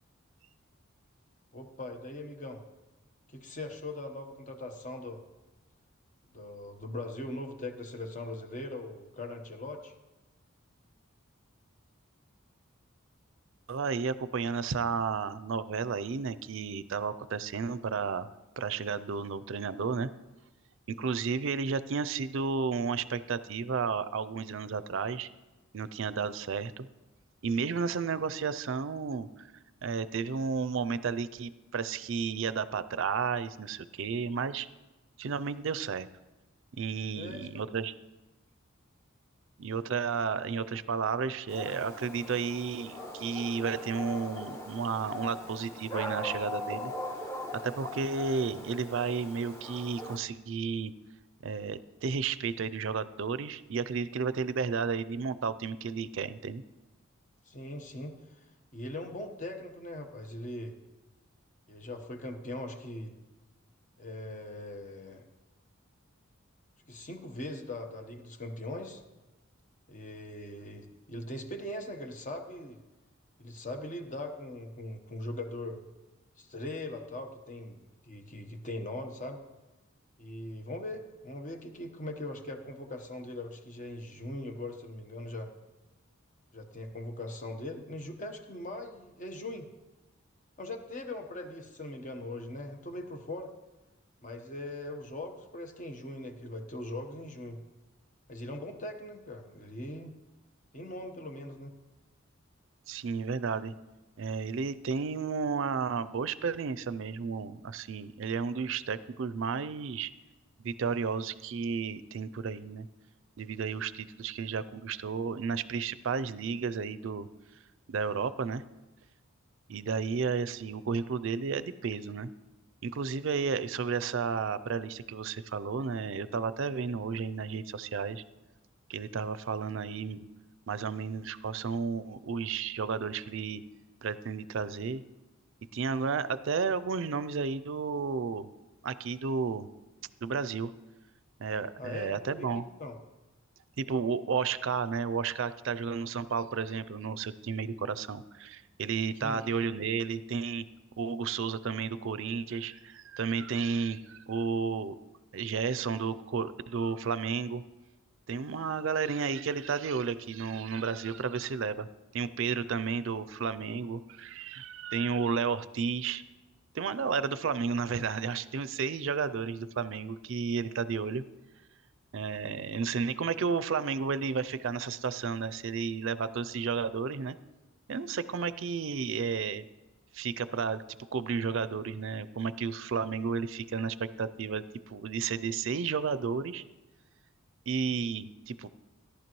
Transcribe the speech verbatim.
Opa, e daí, amigão? O que que você achou da nova contratação do, do, do Brasil, o novo técnico da seleção brasileira, o Carlo Ancelotti? Tava aí acompanhando essa novela aí, né, que estava acontecendo para para a chegada do novo treinador, né? Inclusive, ele já tinha sido uma expectativa há alguns anos atrás, não tinha dado certo. E mesmo nessa negociação, eh, teve um momento ali que parece que ia dar para trás, não sei o quê, mas finalmente deu certo. É, E em outras, em outra, em outras palavras, eh, eu acredito aí que vai ter um, uma- um lado positivo aí na chegada dele. Até porque ele vai meio que conseguir é, ter respeito aí dos jogadores e acredito que ele vai ter liberdade aí de montar o time que ele quer, entende? sim, sim. E ele é um bom técnico, né, rapaz? Ele, ele já foi campeão, acho que, é, acho que cinco vezes da, da Liga dos Campeões. E ele tem experiência, né, cara? Ele sabe, ele sabe lidar com, com, com um jogador estrela, tal, que tem, que, que, que tem nome, sabe? E vamos ver, vamos ver que, que, como é que eu acho que é a convocação dele, eu acho que já é em junho, agora, se eu não me engano, já, já tem a convocação dele. Em ju, acho que em maio, é junho. Não, já teve uma pré-lista, se eu não me engano, hoje, né? Eu tô meio por fora, mas é, os jogos parece que é em junho, né? Que vai ter os jogos em junho. Mas ele é um bom técnico, né, cara? Ele tem nome, pelo menos, né? Sim, é verdade. É, ele tem uma boa experiência mesmo, assim, ele é um dos técnicos mais vitoriosos que tem por aí, né? Devido aí aos títulos que ele já conquistou nas principais ligas aí do, da Europa, né? E daí, é, assim, o currículo dele é de peso, né? Inclusive, aí, é, sobre essa pré-lista que você falou, né? Eu tava até vendo hoje aí nas redes sociais que ele tava falando aí mais ou menos quais são os jogadores que ele pretende trazer. E tinha agora até alguns nomes aí do aqui do, do Brasil. Ah, É, é é? até Quem que bom. são? Tipo o Oscar, né? O Oscar que tá jogando no São Paulo, por exemplo, no seu time aí de coração. Ele tá de Sim. olho nele. Tem o Hugo Souza também do Corinthians. Também tem o Gerson do, Co- do Flamengo. Tem uma galerinha aí que ele tá de olho aqui no, no Brasil pra ver se leva. Tem o Pedro também do Flamengo. Tem o Léo Ortiz. Tem uma galera do Flamengo, na verdade. Acho que tem uns seis jogadores do Flamengo que ele tá de olho. É, eu não sei nem como é que o Flamengo ele vai ficar nessa situação, né? Se ele levar todos esses jogadores, né? Eu não sei como é que é, fica pra, tipo, cobrir os jogadores, né? Como é que o Flamengo ele fica na expectativa, tipo, de ceder seis jogadores e, tipo,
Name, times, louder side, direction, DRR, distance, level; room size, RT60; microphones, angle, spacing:
voice 1, 1.5-2.6 3.3-5.2 6.3-9.9 37.1-37.6 57.5-60.7 61.7-63.2 64.0-65.2 66.9-69.0 69.9-72.8 73.4-75.8 76.4-77.8 78.1-79.4 80.2-85.5 86.5-89.7 90.6-93.5 94.2-97.6 98.3-100.1 100.7-101.7 141.8-143.0 149.2-149.4, left 1 dB, 40° left, 5 dB, 1.1 m, -40 dB
voice 2, 13.7-18.3 18.6-20.1 20.9-25.3 25.7-26.9 27.4-29.3 29.8-34.7 35.2-36.1 36.8-37.9 39.6-46.9 47.5-50.9 51.4-56.6 102.9-103.7 104.2-110.1 110.6-112.9 113.4-117.3 117.9-118.6 119.7-122.3 122.8-128.2 128.9-130.3 130.7-133.6 134.0-135.0 135.7-138.5 138.8-139.7 140.2-140.7 141.4-142.6 143.8-150.6 151.0-155.0 155.3-157.6 158.3-161.9 162.1-166.2 166.7-171.2 172.1-177.4 177.9-179.6 180.1-180.8 181.1-186.6 187.7-188.7, right 5 dB, 65° right, 15 dB, 0.4 m, -32 dB
Dog, 41.5-50.2, left 1 dB, 15° left, 1.1 m, -40 dB
17.0 x 11.5 x 3.1 m, 1.1 s
head